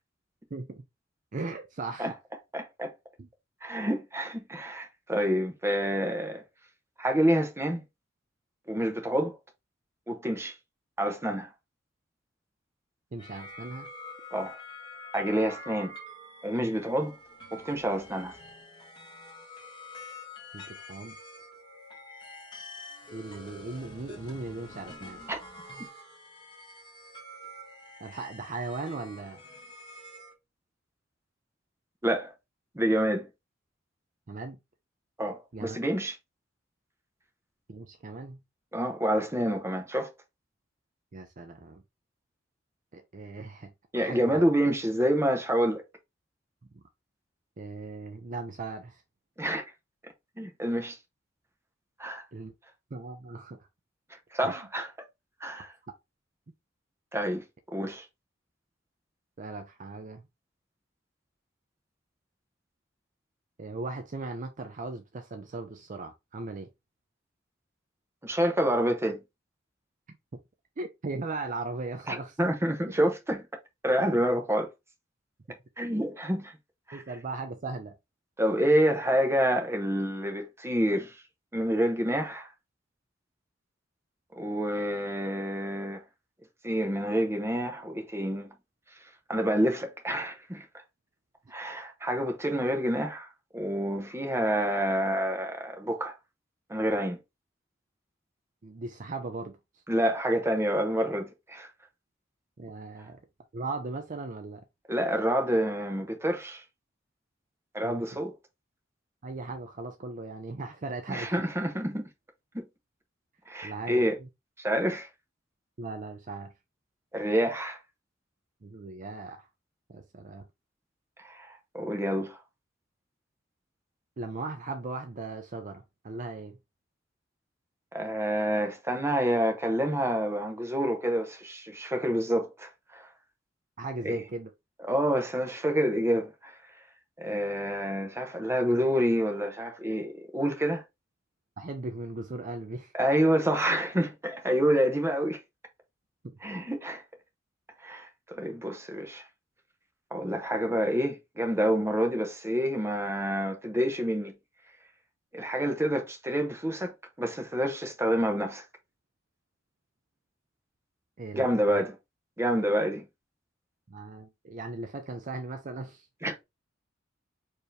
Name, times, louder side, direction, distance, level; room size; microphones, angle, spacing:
voice 1, 0.5-0.8 1.3-2.1 3.2-3.3 13.1-13.9 20.5-21.2 23.1-25.2 28.0-29.4 34.3-34.6 35.5-35.8 37.7-38.4 41.1-41.8 42.9-44.4 46.7-46.8 47.6-49.0 52.3-52.5 52.9-53.7 54.4-54.5 59.4-60.3 63.6-66.7 70.8-72.4 74.1-74.2 75.5-75.6 76.9-78.0 98.6-99.6 102.6-103.2 103.5-104.6 107.8-108.0 109.2-111.3 113.6-114.3 115.8-116.5 118.6-119.5 119.9-120.5 124.2-126.6 133.8-134.5 141.6-142.9 146.2-146.4 161.2-161.8 163.9-166.1, right 3 dB, 40° right, 0.5 m, -38 dB
voice 2, 2.5-2.9 3.6-6.4 7.0-7.8 8.7-9.3 10.1-10.5 11.0-11.5 14.3-14.6 15.1-15.9 16.4-17.1 17.5-18.3 25.3-25.4 32.0-32.3 32.7-33.3 35.2-36.1 38.7-40.1 43.9-45.8 49.4-49.6 50.4-51.0 52.0-52.2 54.3-54.9 55.4-55.7 57.1-57.4 57.7-58.0 68.2-69.2 72.1-73.5 73.8-74.7 75.8-76.5 76.9-77.0 78.4-81.1 81.5-82.5 84.4-86.0 86.6-88.5 89.3-90.7 91.5-93.3 93.5-96.1 96.7-97.2 99.9-101.7 104.9-106.6 107.7-108.3 111.1-112.1 112.5-112.6 113.5-114.2 114.6-115.1 117.1-117.8 121.2-122.4 127.9-133.0 134.0-134.2 134.8-136.5 137.2-140.8 142.9-145.4 146.4-147.0 147.8-149.2 150.1-154.3 155.3-158.6 161.3-161.9 162.4-163.0 166.2-166.4, equal, 15° right, 0.9 m, -28 dB
sound 1, 13.2-30.3, left 1 dB, 25° left, 1.4 m, -46 dB
4.6 x 3.0 x 3.2 m
head